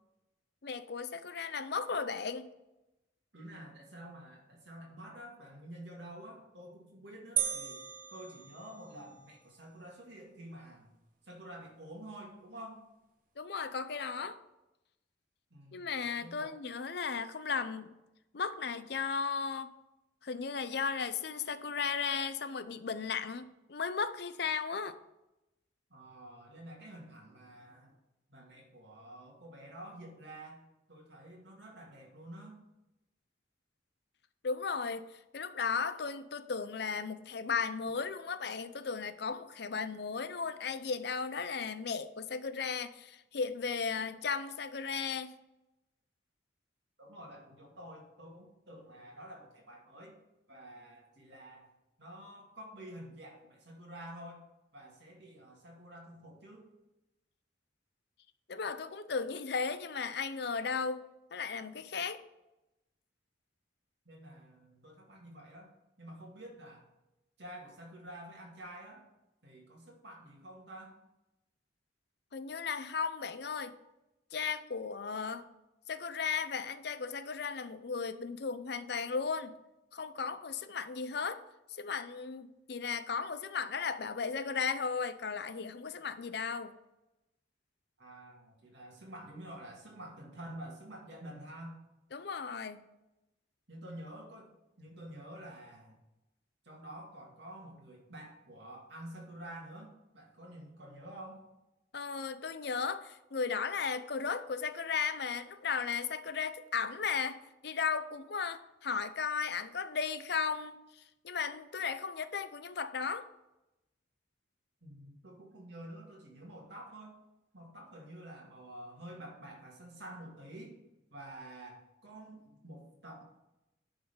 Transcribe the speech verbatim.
Mẹ của Sakura làm mất rồi bạn. Ý là tại sao mà tại sao lại mất á, và nguyên nhân do đâu á tôi cũng không biết nữa, tại vì tôi chỉ nhớ một lần mẹ của Sakura xuất hiện khi mà Sakura bị ốm thôi, đúng không? Đúng rồi, có cái đó. Ừ, Nhưng mà nhưng tôi mà nhớ là không lầm, mất là do, hình như là do là sinh Sakura ra xong rồi bị bệnh nặng mới mất hay sao á. ờ, nên là cái hình ảnh mà mà mẹ của cô bé đó hiện ra tôi thấy nó rất là đẹp luôn á. Đúng rồi, cái lúc đó tôi tôi tưởng là một thẻ bài mới luôn á bạn, tôi tưởng là có một thẻ bài mới luôn, ai dè đâu đó là mẹ của Sakura hiện về à, chăm Sakura. Đúng rồi, bạn cũng giống tôi tôi cũng tưởng là đó là một thẻ bài mới, và chỉ là nó copy hình dạng của mẹ Sakura thôi, và sẽ bị ờ, Sakura thu phục chứ. Lúc đầu tôi cũng tưởng như thế nhưng mà ai ngờ đâu, nó lại là một cái khác. Nên là tôi thắc mắc như vậy á, nhưng mà không biết là cha của Sakura với anh trai á thì có sức mạnh gì không ta? Hình như là không bạn ơi, cha của Sakura và anh trai của Sakura là một người bình thường hoàn toàn luôn, không có một sức mạnh gì hết. Sức mạnh chỉ là có một sức mạnh đó là bảo vệ Sakura thôi, còn lại thì không có sức mạnh gì đâu. À, chỉ là sức mạnh giống như gọi là sức mạnh tình thân và sức mạnh gia đình ha. Đúng rồi. Nhưng tôi nhớ có nhưng tôi nhớ là trong đó còn có một người bạn của anh Sakura nữa, bạn có nhìn còn nhớ không? Ờ, tôi nhớ người đó là crush của Sakura mà lúc đầu là Sakura thích ảnh mà đi đâu cũng ờ, hỏi coi ảnh có đi không, nhưng mà tôi lại không nhớ tên của nhân vật đó. Ừ, tôi cũng không nhớ nữa, tôi chỉ nhớ màu tóc thôi. Màu tóc hình như là màu ờ, hơi bạc bạc và xanh xanh một tí, và có một tập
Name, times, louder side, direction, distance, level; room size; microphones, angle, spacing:
voice 1, 0.6-2.5 13.4-14.4 15.7-17.9 18.3-19.7 20.2-25.0 34.4-35.0 35.3-45.3 58.5-61.0 61.3-62.2 72.3-73.7 74.3-75.5 75.9-79.5 79.9-81.4 81.7-86.7 92.1-92.8 101.9-110.8 111.2-113.3, left 5 dB, 55° left, 0.6 m, -35 dB
voice 2, 3.3-7.8 8.1-10.9 11.2-12.8 15.5-16.6 25.9-27.9 28.3-32.6 47.0-50.2 50.5-51.7 52.0-54.4 54.7-56.7 64.1-65.7 66.0-66.9 67.4-69.1 69.4-71.0 88.0-91.8 93.7-94.5 94.8-96.0 96.6-101.4 114.8-117.2 117.5-120.8 121.1-123.2, right 1 dB, 65° right, 2.4 m, -49 dB
sound 1, 7.4-9.1, right 10 dB, 45° right, 0.8 m, -36 dB
10.0 x 4.1 x 7.0 m
head